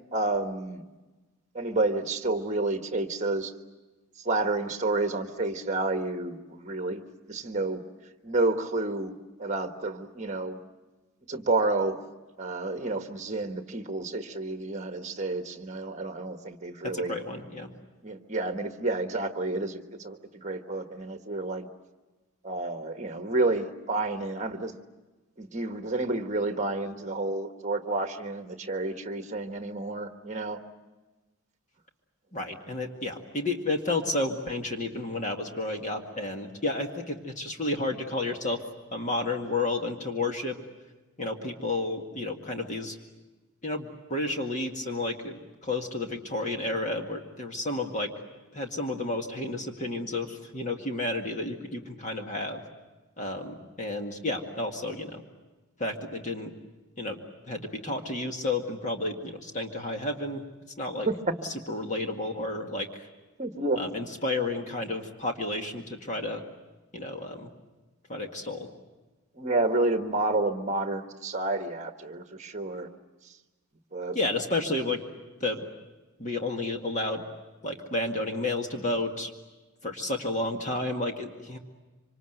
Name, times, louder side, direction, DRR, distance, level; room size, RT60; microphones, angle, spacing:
voice 1, 0.1-0.8 1.5-3.5 4.2-7.0 7.3-7.8 8.2-9.1 9.4-10.6 11.3-12.0 12.4-17.2 18.0-21.7 22.4-24.7 25.4-30.6 61.1-61.2 63.4-63.8 69.4-72.9 73.9-74.2, right 2 dB, 30° right, 6 dB, 1.5 m, -30 dB
voice 2, 16.8-17.7 32.3-38.6 38.9-40.6 41.2-43.0 43.6-48.1 48.5-52.6 53.2-55.2 55.8-56.5 57.0-57.2 57.5-60.4 60.8-61.1 61.4-63.1 63.8-66.4 66.9-67.5 68.1-68.7 74.1-75.0 75.4-75.7 76.2-77.3 77.6-79.3 79.8-81.6, left 2 dB, 35° left, 3 dB, 2.0 m, -31 dB
26.0 x 25.5 x 7.9 m, 1.2 s
head